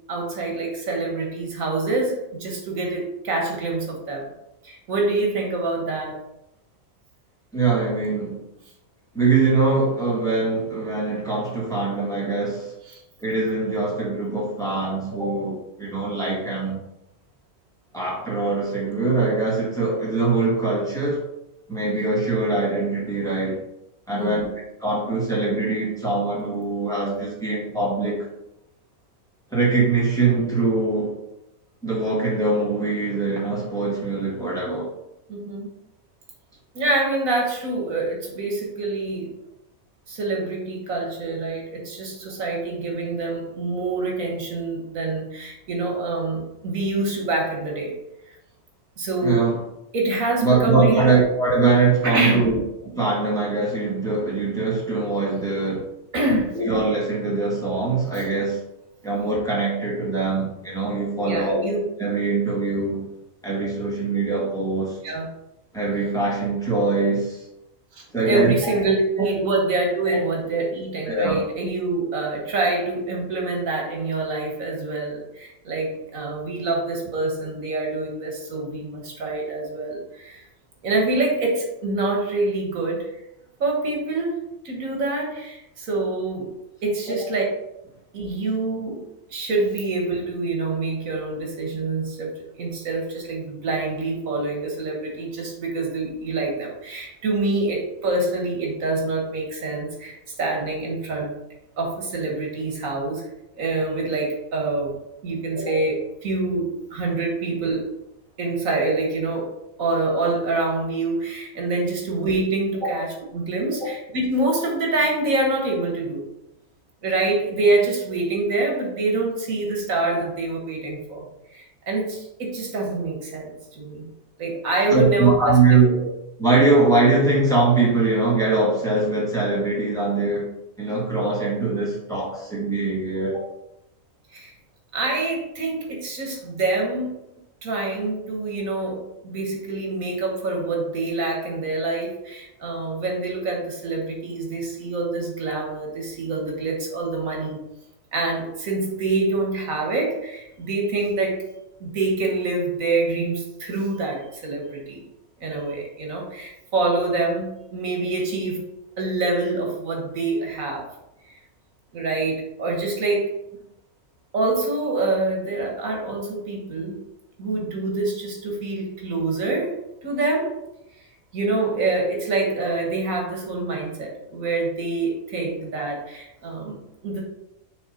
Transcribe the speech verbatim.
outside like celebrities' houses just to get a, catch a glimpse of them. What do you think about that? Yeah, I mean, because you know, uh, when when it comes to fandom, I guess it isn't just a group of fans who you know like an actor or a singer. I guess it's a it's a whole culture, maybe a shared identity, right? And when Mm-hmm. it comes to celebrity, it's someone who has just gained public recognition through the work in their movies, you know, sports, music, whatever. Mm-hmm. Yeah, I mean that's true. Uh, It's basically celebrity culture, right? It's just society giving them more attention than you know um, we used to back in the day. So Yeah. it has But become but but, I, really. but when it's come to fandom, I guess you do, you just don't watch the movies or listen to their songs. I guess you're more connected to them. You know, you Yeah, follow you. every interview, every social media post, Yeah, every fashion choice. So I guess every single day what they're doing, what they're eating, yeah, right? And you uh, try to implement that in your life as well. Like uh, we love this person, they are doing this, so we must try it as well. And I feel like it's not really good for people to do that. So it's just like you should be able to, you know, make your own decisions instead instead of just like blindly following a celebrity just because they, you like them. To me, it personally it does not make sense standing in front of a celebrity's house uh, with like uh, you can say few hundred people inside, like you know all, all around you, and then just waiting to catch one glimpse, which most of the time they are not able to do, right? They are just waiting there, but they don't see the star that they were waiting for, and it's, it just doesn't make sense to me. Like I so, would never and personally. you- why do you why do you think some people you know get obsessed with celebrities and they you know cross into this toxic behavior? I think it's just them trying to, you know, basically make up for what they lack in their life. Uh, when they look at the celebrities, they see all this glamour, they see all the glitz, all the money. And since they don't have it, they think that they can live their dreams through that celebrity in a way, you know, follow them, maybe achieve a level of what they have, right? Or just like also uh, there are also people who do this just to feel closer to them, you know. Uh, it's like uh, they have this whole mindset where they think that um, the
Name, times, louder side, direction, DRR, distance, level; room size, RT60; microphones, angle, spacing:
voice 1, 0.1-4.3 4.6-6.2 12.9-13.0 24.1-24.5 35.3-35.7 36.7-39.3 40.1-47.9 49.0-49.4 49.9-51.1 52.0-52.5 56.1-56.5 61.2-61.8 65.0-65.3 67.9-80.5 80.8-83.1 83.6-84.3 84.6-86.5 86.8-87.4 88.1-89.0 89.3-92.3 92.6-101.3 101.8-103.3 103.6-104.9 105.2-106.0 106.2-107.9 108.4-109.5 109.8-116.2 117.0-124.1 124.4-125.6 126.0-126.1 134.3-134.5 134.9-137.2 137.6-147.6 148.1-151.4 151.8-155.0 155.4-158.6 159.0-160.9 161.2-161.4 161.9-163.3 164.3-167.0 167.4-169.7 170.0-170.5 171.3-177.2, right 2 dB, 85° right, 0 dB, 1.8 m, -26 dB
voice 2, 7.5-8.4 9.1-12.7 13.2-16.8 17.9-21.2 21.7-23.6 24.1-24.5 24.8-28.3 29.5-31.1 31.8-34.9 49.2-49.6 50.4-55.9 56.3-58.6 59.0-61.7 62.0-63.1 63.4-65.0 65.7-67.4 68.1-68.8 69.2-69.4 70.1-70.2 71.1-71.4 87.1-87.2 105.6-105.8 124.9-126.1 126.4-130.5 130.8-133.5, right 3 dB, 5° left, -5 dB, 1.9 m, -22 dB
6.3 x 3.5 x 5.0 m, 0.86 s
omnidirectional pair, 1.4 m